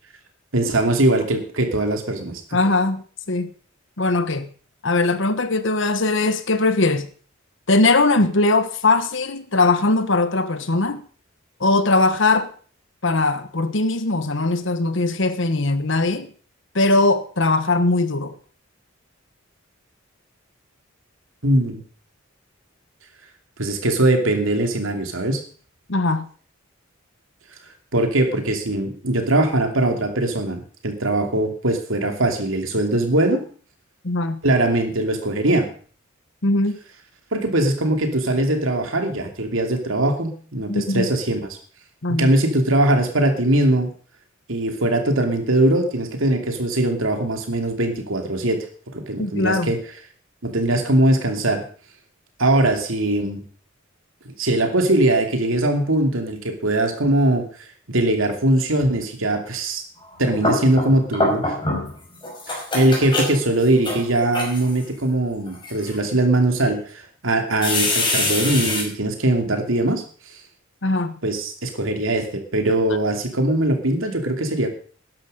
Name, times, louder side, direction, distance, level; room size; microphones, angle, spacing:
voice 1, 0.5-2.6 21.4-21.8 23.6-25.4 27.9-33.5 34.4-35.7 37.3-41.6 42.1-43.9 44.5-49.8 50.4-51.7 52.4-53.4 54.4-57.5 57.9-59.8 60.2-61.5 62.5-70.0 71.2-74.7, right 1 dB, 80° right, 2.7 m, -21 dB
voice 2, 2.5-3.5 4.0-4.5 4.8-7.1 7.7-11.0 11.6-12.5 13.0-16.3 16.7-18.4 25.9-26.3 34.0-34.4 36.4-36.8 40.7-41.1 42.0-42.3 49.2-49.7 70.8-71.2, left 2 dB, 65° left, 1.3 m, -20 dB
sound 1, 60.0-62.0 62.2-64.8 65.5-65.9 66.6-66.7 67.6-68.8, left 2 dB, 25° left, 5.3 m, -24 dB
13.0 x 10.5 x 5.4 m
head